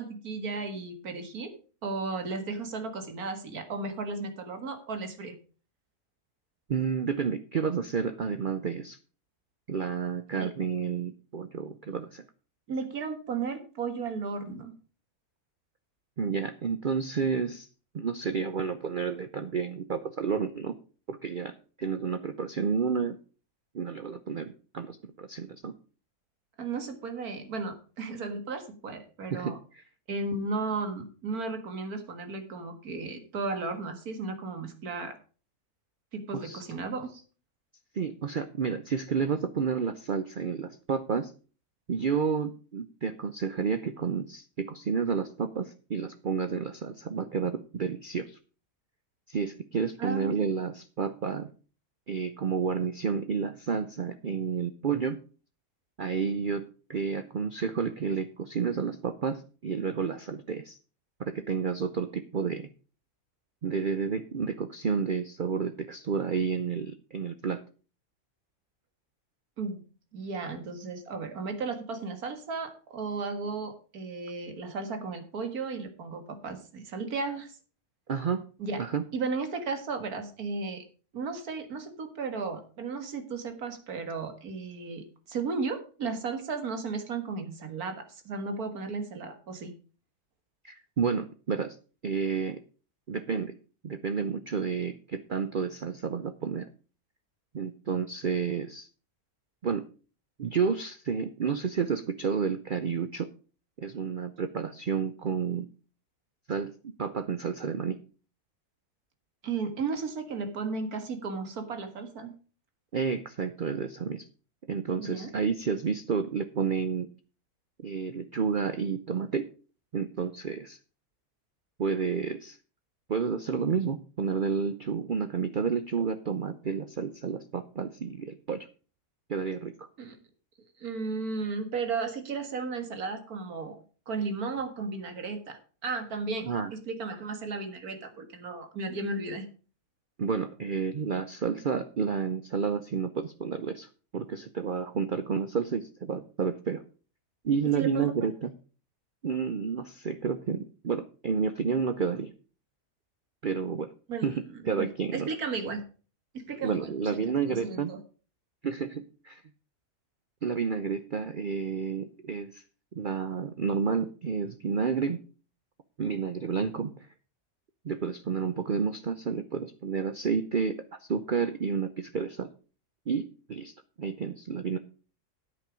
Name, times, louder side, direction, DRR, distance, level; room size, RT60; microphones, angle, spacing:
voice 1, 0.0-1.6 1.8-5.3 10.3-10.5 12.7-14.7 26.6-29.6 30.1-35.2 36.1-37.2 50.0-50.4 69.6-69.8 70.1-77.6 78.6-78.8 79.1-80.8 81.1-89.7 109.4-112.3 115.0-115.3 130.0-130.2 130.8-133.8 134.1-139.5 147.7-148.1 154.1-155.8 156.3-158.0, right 4 dB, 75° right, 7 dB, 2.2 m, -34 dB
voice 2, 6.7-9.0 9.7-12.2 16.2-17.7 17.9-20.7 21.1-23.2 23.7-25.7 29.3-29.5 36.3-36.6 37.9-41.3 41.9-48.4 49.3-51.5 52.1-55.2 56.0-60.8 61.3-62.7 63.6-67.6 78.1-78.5 78.8-79.0 90.6-91.8 92.0-92.6 93.1-93.5 93.8-96.7 97.5-98.9 99.6-99.8 100.4-103.3 103.8-105.7 106.5-108.0 112.9-114.3 114.7-117.1 117.8-119.5 119.9-120.8 121.8-122.6 123.1-128.7 129.3-129.9 136.5-136.7 140.2-146.8 147.4-148.5 149.2-152.3 153.4-153.9 154.2-155.3 156.6-157.9 158.6-159.4 160.4-162.6 162.9-165.2 166.0-167.1 167.8-172.5 173.1-174.8, right 6 dB, 55° right, 10 dB, 0.6 m, -30 dB
10.0 x 8.5 x 5.0 m, 0.37 s
omnidirectional pair, 1.6 m